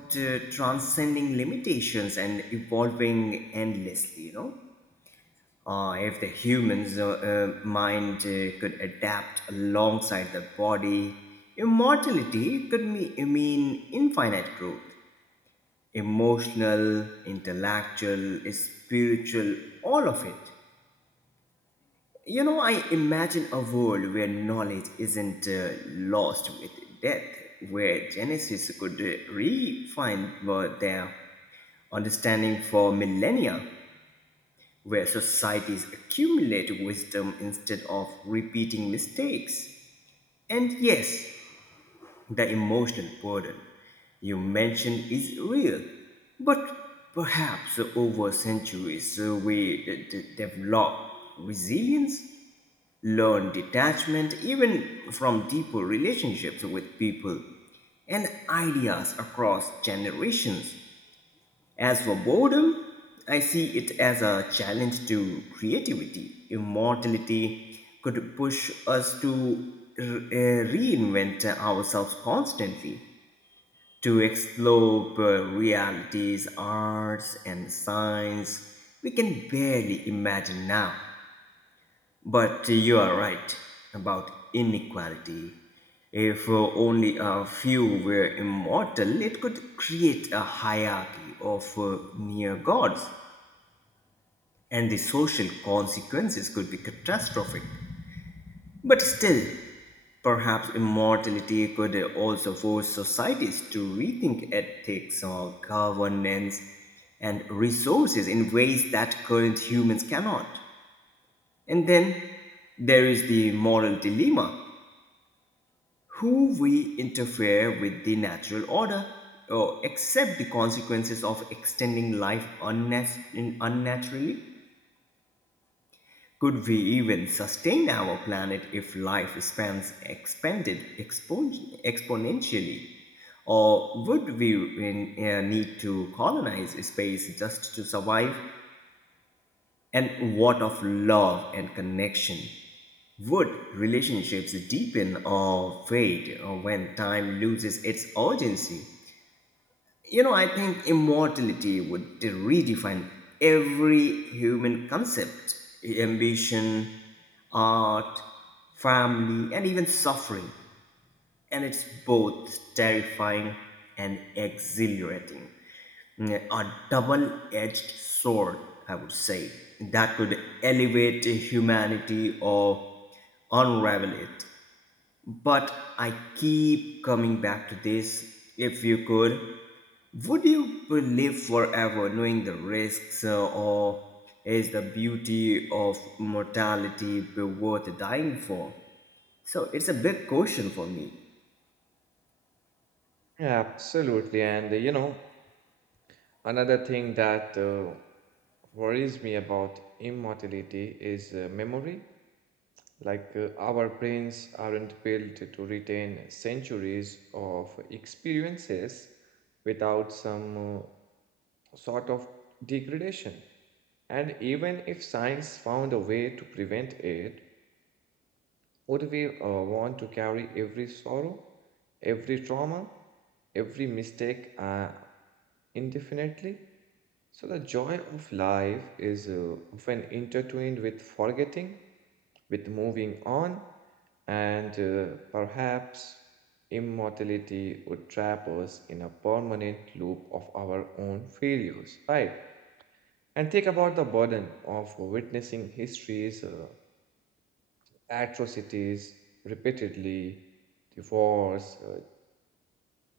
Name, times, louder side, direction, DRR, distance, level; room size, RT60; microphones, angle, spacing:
voice 1, 0.0-4.5 5.7-11.1 11.6-14.8 15.9-19.6 19.8-20.3 22.3-26.7 27.0-27.2 27.6-31.1 31.5-31.6 31.9-33.6 34.9-39.7 40.5-41.3 42.0-43.6 44.2-45.8 46.4-46.6 47.2-52.2 53.0-57.4 58.1-60.7 61.8-62.8 63.3-67.5 68.0-69.6 70.0-73.0 74.0-78.6 79.0-80.9 82.2-83.6 83.9-84.2 84.5-85.5 86.1-93.1 94.7-96.8 97.0-97.8 98.1-98.3 98.8-99.5 100.2-106.6 107.2-110.5 111.7-112.2 112.8-114.5 116.1-119.1 119.5-124.4 126.4-130.8 131.1-131.6 131.8-132.8 133.2-138.4 139.9-142.5 143.2-149.1 150.0-153.1 153.4-155.3 155.8-156.9 157.5-158.1 158.8-160.5 161.5-163.5 164.0-168.6 168.9-169.5 169.8-172.8 173.5-174.3 175.3-175.7 176.0-178.2 178.6-179.4 180.1-184.0 184.4-188.7 189.5-191.1, left 1 dB, 10° left, 7 dB, 0.7 m, -27 dB
voice 2, 193.4-195.2 196.4-198.0 198.7-199.7 200.0-202.0 203.0-209.1 209.7-210.9 211.7-212.3 212.6-213.4 214.1-217.3 218.9-221.4 222.0-222.9 223.5-224.9 225.7-226.6 227.3-231.8 232.5-233.6 234.3-236.2 236.7-242.4 243.4-246.7 248.1-249.1 249.4-250.4 251.0-252.1, right 11 dB, 50° right, 13 dB, 0.4 m, -31 dB
9.0 x 6.6 x 5.8 m, 1.3 s
cardioid pair, 90°, 20 cm